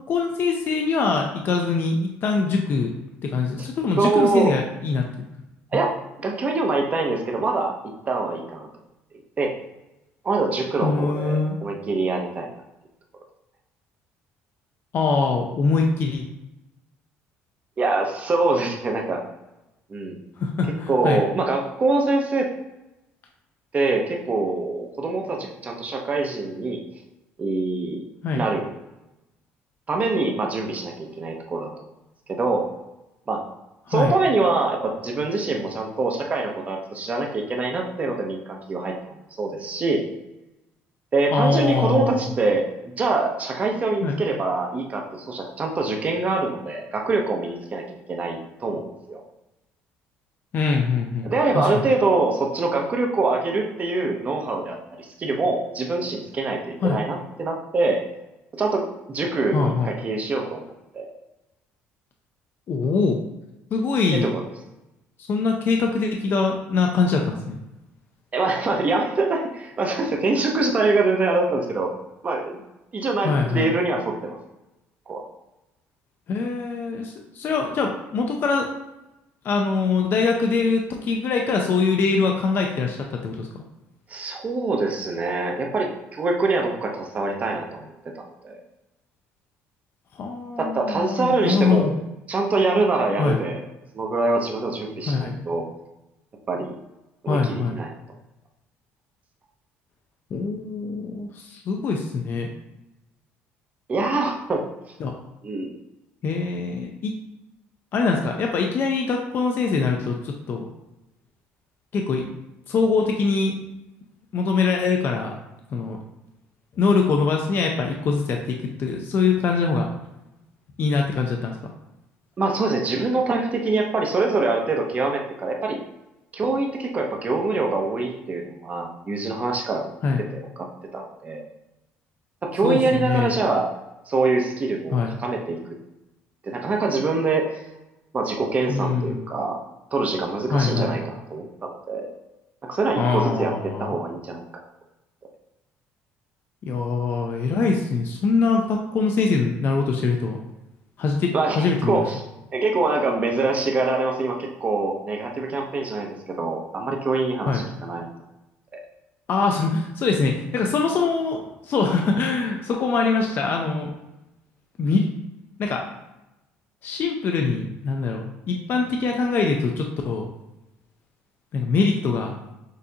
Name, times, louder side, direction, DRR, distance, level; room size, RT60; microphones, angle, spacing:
voice 1, 0.1-2.9 3.2-5.1 10.8-11.6 14.9-16.3 20.4-21.2 28.2-28.4 33.9-34.2 41.3-42.3 44.0-44.2 50.5-51.9 56.8-57.0 59.5-59.9 62.7-63.2 63.7-64.3 65.3-67.6 73.2-73.7 76.3-78.7 79.4-83.6 90.1-91.9 93.2-93.4 95.1-95.4 97.3-97.8 100.3-102.5 105.0-105.1 106.2-107.1 107.9-110.7 111.9-112.3 112.7-113.5 114.3-115.3 115.7-116.0 116.8-119.9 120.8-121.7 130.0-130.2 132.6-133.4 134.9-135.2 138.7-139.3 140.5-141.0 143.0-144.0 146.6-150.4 151.0-152.0 157.5-157.7 159.3-163.9 164.8-165.1 165.6-165.8 166.8-170.3 171.5-172.3, left 4 dB, 45° left, 2 dB, 0.5 m, -23 dB
voice 2, 4.0-4.5 5.7-5.9 6.2-7.7 8.1-8.7 9.4-9.5 10.2-12.5 17.8-19.2 19.9-20.2 20.9-22.5 23.7-26.8 27.4-28.1 28.3-28.6 29.9-31.7 32.3-32.7 33.3-33.4 33.9-40.0 41.1-49.2 51.2-58.0 58.5-60.6 60.9-61.1 64.1-64.4 68.3-71.9 72.2-72.6 72.9-74.4 75.1-75.2 84.1-87.9 88.1-88.6 90.6-91.9 92.3-93.6 93.9-95.7 96.5-96.8 97.2-98.0 103.9-104.6 105.4-105.8 122.4-125.8 126.3-129.9 130.3-130.7 130.9-131.5 132.4-133.7 134.1-135.6 136.4-137.6 138.1-139.6 139.9-142.1 142.7-144.4 151.3-152.2 152.5-158.1, right 3 dB, 30° right, 1 dB, 0.8 m, -24 dB
6.5 x 2.5 x 2.8 m, 0.95 s
cardioid pair, 105°, 5 cm